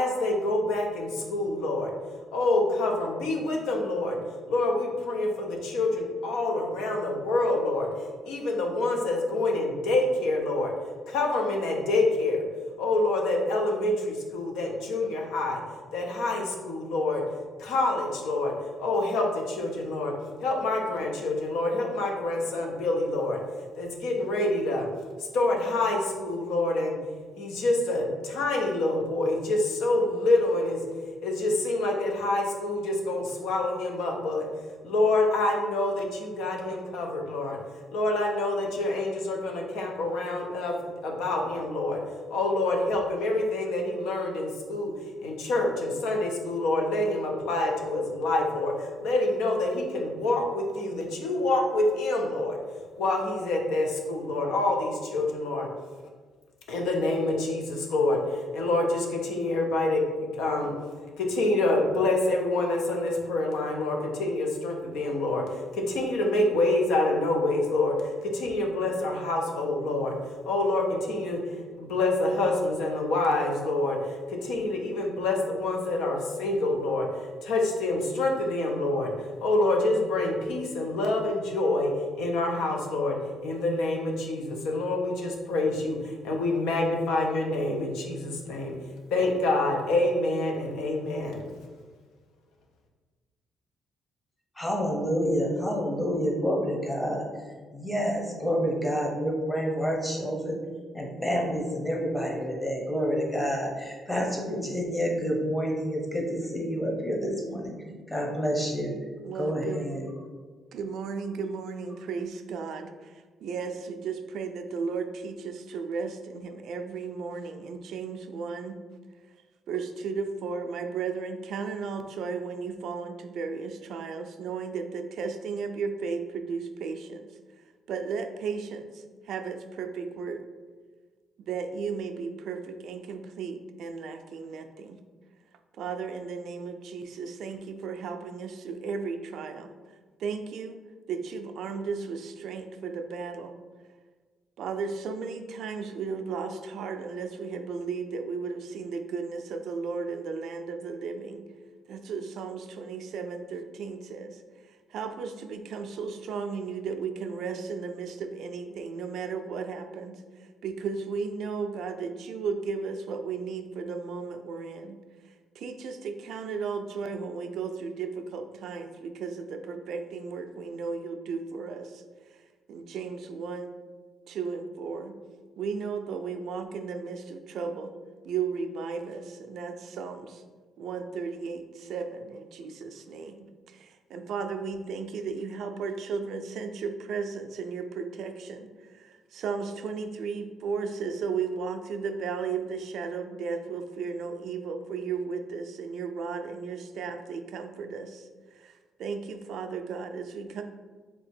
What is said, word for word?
as they go back in school, Lord. Oh, cover them. Be with them, Lord. Lord, we're praying for the children all around the world, Lord. Even the ones that's going in daycare, Lord. Cover them in that daycare. Oh, Lord, that elementary school, that junior high, that high school, Lord, college, Lord. Oh, help the children, Lord. Help my grandchildren, Lord. Help my grandson, Billy, Lord, that's getting ready to start high school, Lord, and he's just a tiny little boy. He's just so little, and it's, it just seemed like that high school just going to swallow him up. But, Lord, I know that you got him covered, Lord. Lord, I know that your angels are going to camp around uh, about him, Lord. Oh, Lord, help him. Everything that he learned in school, in church, and Sunday school, Lord, let him apply it to his life, Lord. Let him know that he can walk with you, that you walk with him, Lord, while he's at that school, Lord. All these children, Lord. In the name of Jesus, Lord. And Lord, just continue everybody to um, continue to bless everyone that's on this prayer line, Lord. Continue to strengthen them, Lord. Continue to make ways out of no ways, Lord. Continue to bless our household, Lord. Oh, Lord, continue to bless the husbands and the wives, Lord. Continue to even bless the ones that are single, Lord. Touch them, strengthen them, Lord. Oh, Lord, just bring peace and love and joy in our house, Lord, in the name of Jesus. And Lord, we just praise you and we magnify your name in Jesus' name. Thank God. Amen and amen. Hallelujah. Hallelujah. Glory to God. Yes, glory to God. We're praying for our children and families and everybody today. Glory to God. Pastor Virginia, good morning. It's good to see you up here this morning. God bless you. Go ahead. Good morning. Good morning. Praise God. Yes, we just pray that the Lord teach us to rest in him every morning. In James one, verse two to four, my brethren, count it all joy when you fall into various trials, knowing that the testing of your faith produces patience. But let patience have its perfect work, that you may be perfect and complete and lacking nothing. Father, in the name of Jesus, thank you for helping us through every trial. Thank you that you've armed us with strength for the battle. Father, so many times we would have lost heart unless we had believed that we would have seen the goodness of the Lord in the land of the living. That's what Psalms twenty-seven thirteen says. Help us to become so strong in you that we can rest in the midst of anything, no matter what happens, because we know, God, that you will give us what we need for the moment we're in. Teach us to count it all joy when we go through difficult times because of the perfecting work we know you'll do for us. In James one, two, and four, we know though we walk in the midst of trouble, you'll revive us. And that's Psalms one thirty-eight, seven, in Jesus' name. And Father, we thank you that you help our children sense your presence and your protection. Psalms twenty-three, four says, though we walk through the valley of the shadow of death, we'll fear no evil, for you're with us, and your rod and your staff, they comfort us. Thank you, Father God, as we come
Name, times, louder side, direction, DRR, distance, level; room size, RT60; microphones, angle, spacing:
voice 1, 0.0-1.9 2.3-4.2 4.5-7.9 8.3-10.7 11.1-12.4 12.8-15.6 15.9-17.2 17.6-20.1 20.4-23.4 23.8-24.9 25.2-27.0 27.4-30.8 31.2-34.5 34.8-37.6 37.9-40.8 41.0-42.0 42.3-44.9 45.2-52.6 53.0-55.7 56.7-60.7 61.2-70.1 70.5-71.4 71.8-88.7 89.1-91.4, left 2 dB, 90° left, 1 dB, 0.6 m, -27 dB
voice 2, 94.5-97.3 97.7-100.6 100.9-107.7 108.1-108.9 109.3-110.1, equal, 10° left, 0 dB, 0.9 m, -28 dB
voice 3, 109.2-109.9 110.7-118.8 119.7-127.3 127.9-130.4 131.4-135.0 135.8-139.7 140.2-140.8 141.1-143.5 144.6-151.4 151.9-154.4 154.9-165.0 165.6-172.0 172.7-173.7 174.3-175.2 175.6-177.9 178.2-180.4 180.8-183.4 183.7-200.6, right 5 dB, 75° right, 7 dB, 0.3 m, -35 dB
3.3 x 2.8 x 4.3 m, 1.4 s
cardioid pair, 90°, 0 cm